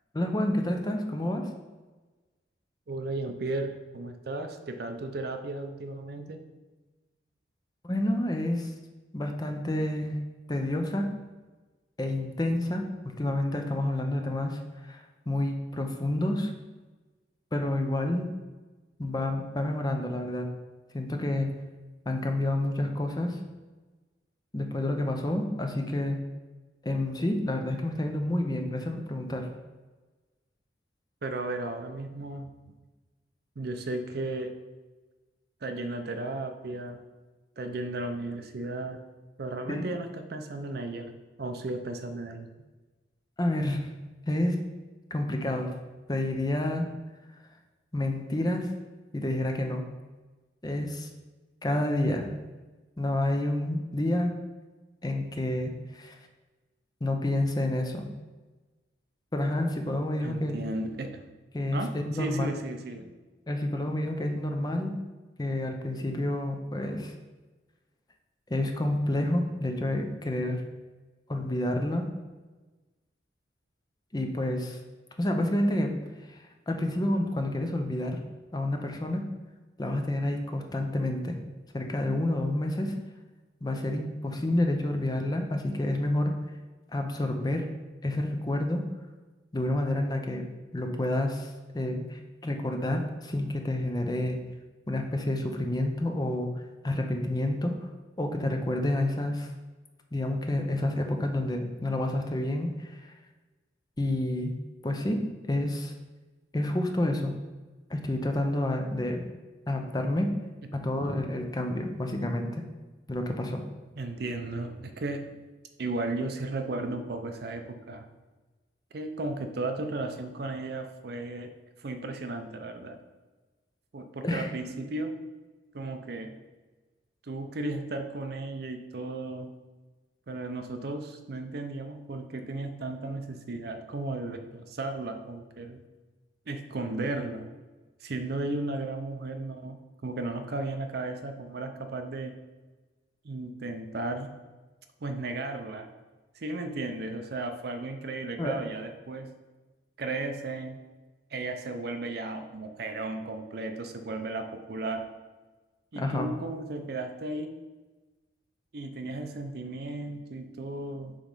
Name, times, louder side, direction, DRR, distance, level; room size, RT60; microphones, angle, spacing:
voice 1, 0.1-1.5 7.8-8.7 9.1-10.2 10.5-11.1 12.0-16.5 17.5-18.3 19.0-20.5 20.9-21.5 22.1-23.4 24.5-26.2 26.8-29.5 39.7-39.9 43.4-43.9 44.3-44.6 45.1-45.7 46.1-46.9 47.9-48.7 49.1-49.8 50.6-51.1 51.6-52.3 53.0-54.3 55.0-56.2 57.0-58.1 59.3-60.5 61.5-62.5 63.5-64.9 65.4-67.1 68.5-70.6 71.3-72.1 74.1-74.8 75.2-76.0 76.3-76.4 76.7-78.2 78.5-79.2 79.8-81.4 81.7-82.9 83.6-86.3 86.9-87.7 88.0-88.8 89.5-90.5 90.7-94.4 94.9-96.5 96.8-97.9 98.2-99.5 100.1-103.1 104.0-104.5 104.8-105.9 106.5-107.3 107.9-109.2 109.7-110.3 110.7-112.6 113.1-113.6 124.2-124.5 148.4-148.6 156.0-156.3, left 1 dB, 20° left, 4 dB, 0.5 m, -29 dB
voice 2, 2.9-6.5 31.2-32.5 33.6-34.5 35.6-37.0 37.6-39.0 39.4-41.1 41.4-42.5 60.2-61.3 61.7-63.1 114.0-115.3 115.8-118.0 118.9-121.5 121.8-123.0 123.9-125.2 125.7-126.4 127.2-129.5 130.3-135.8 136.5-137.5 138.0-142.3 143.2-144.3 145.0-145.9 146.4-149.3 150.0-150.8 151.3-155.2 155.9-157.5 158.7-161.1, right 2 dB, 55° right, 6 dB, 0.5 m, -35 dB
5.0 x 3.8 x 5.3 m, 1.2 s
head